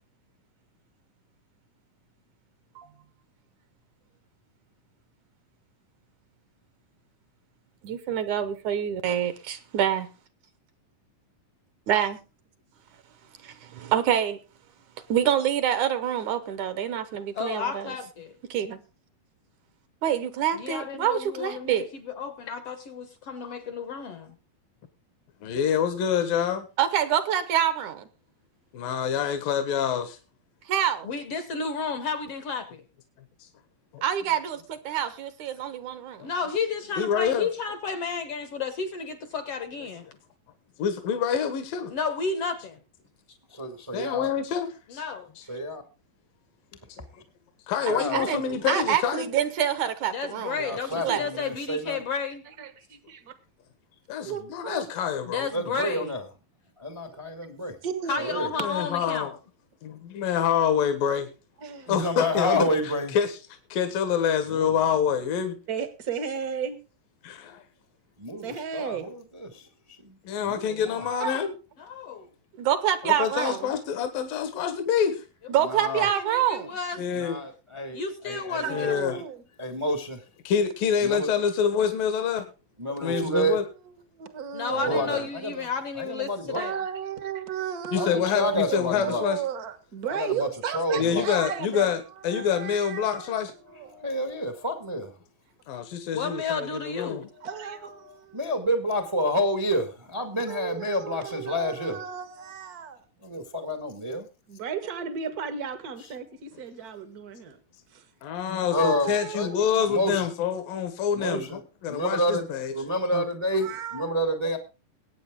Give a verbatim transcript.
You finna go before you age. Bye. Bye. Okay. We gonna leave that other room open though. They not finna be playing oh, with I us. Clapped it. Keep it. Wait, you clapped yeah, it? Why would you clap it? Keep it open. I thought you was coming to make a new room. Yeah, what's good, y'all? Okay, go clap y'all room. Nah, y'all ain't clap y'all's. How? We this a new room. How we didn't clap it? All you gotta do is click the house. You'll see it's only one room. No, he just trying we to right play. Here. He trying to play man games with us. He finna get the fuck out again. We we right here. We chilling. No, we nothing. So, so Damn, we ain't chilling. No. So y'all. Kanye, why you on so many pages? I actually Kanye? Didn't tell her to clap. That's the room. Bray. Don't you just say B D K Bray? That's bro. That's Kaya, bro. That's, that's Bray. That's not Kaya. That's Bray. Kaya on her own account. Man, hallway Bray. Hallway Bray. Catch, catch your little ass in the hallway. Say, say hey. Move say hey. Damn, I can't get no mind in. No. Go clap y'all room. Y'all squashed the, I thought y'all squashed the beef. Go nah. Clap y'all room. Yeah. Nah, hey, you still hey, want to hey, get yeah. Hey, motion. Keith, Keith ain't let y'all listen to the voicemails I left? Remember I mean, what? No, I didn't know you I even. I didn't even listen to that. You said what happened? You said what happened, Slice? Bray, you stop. Yeah, you got, you got, and you got Mel block, Slice. Hell yeah, fuck Mel. Oh, she said. What Mel do to you? Mel been blocked for a whole year. I've been had Mel blocked since last year. I don't give a fuck about no Mel. Bray trying to be a part of y'all conversation. She said y'all was doing him. Oh, so uh, catch you was with motion. Them, folks. On phone them. Gotta watch this page. Remember the other day? Remember the other day?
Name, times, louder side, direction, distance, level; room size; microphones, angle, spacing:
voice 1, 7.8-10.1 11.9-12.2 13.4-14.4 15.1-17.9 18.5-18.8 20.0-21.9 26.8-28.0 30.7-31.1 34.0-36.2 47.9-51.2 72.6-73.7 75.5-76.7, right 10 dB, 70° right, 2.1 m, -26 dB
voice 2, 17.3-18.3 20.5-24.3 31.0-32.8 36.2-40.1 41.9-42.8 43.3-43.4 44.9-45.3 50.1-52.4 55.3-56.1 58.1-59.4 71.8-72.3 75.8-77.1 77.9-79.2 84.5-86.7 96.1-97.3, left 5 dB, 65° left, 1.6 m, -32 dB
voice 3, 25.4-26.7 28.7-30.2 33.4-33.5 33.9-34.0 36.2-36.3 37.0-37.5 40.8-41.9 43.9-45.0 45.4-45.5 47.7-49.3 54.1-55.5 58.6-59.3 59.8-61.3 61.9-62.6 63.1-63.4 63.7-65.6 67.2-67.6 70.2-71.5 73.0-75.2 77.0-77.4 78.7-79.1 80.4-82.5 83.0-83.6 84.7-85.3 87.9-89.4 91.0-92.0 92.2-93.5 95.7-97.2 108.2-112.7 113.1-113.3, left 8 dB, 80° left, 3.1 m, -26 dB
voice 4, 43.5-44.3 45.5-45.8 47.9-48.9 50.6-52.0 54.2-54.3 55.5-56.2 56.8-57.8 58.2-58.5 61.9-63.1 64.5-64.8 68.2-69.7 70.0-70.1 70.4-71.1 75.6-76.1 77.1-78.0 78.2-79.2 79.6-80.2 81.0-81.3 82.8-83.6 84.9-85.6 86.0-86.6 87.9-89.2 90.1-90.5 90.7-91.3 93.9-95.1 98.3-102.0 103.2-104.3 108.7-109.5 109.9-110.2 111.1-111.6 111.9-114.6, equal, 30° right, 0.5 m, -29 dB
voice 5, 52.4-53.3 54.2-54.9 57.8-58.5 61.6-61.9 62.5-62.6 65.7-66.8 68.4-69.1 71.0-71.4 78.5-79.4 83.1-83.3 84.2-85.0 86.5-93.4 93.7-94.0 97.4-98.0 100.4-103.0 104.5-107.6 107.9-108.0 108.7-110.1 113.5-114.2 114.5-114.6, right 7 dB, 55° right, 1.0 m, -34 dB
21.5 x 9.0 x 3.7 m
omnidirectional pair, 4.0 m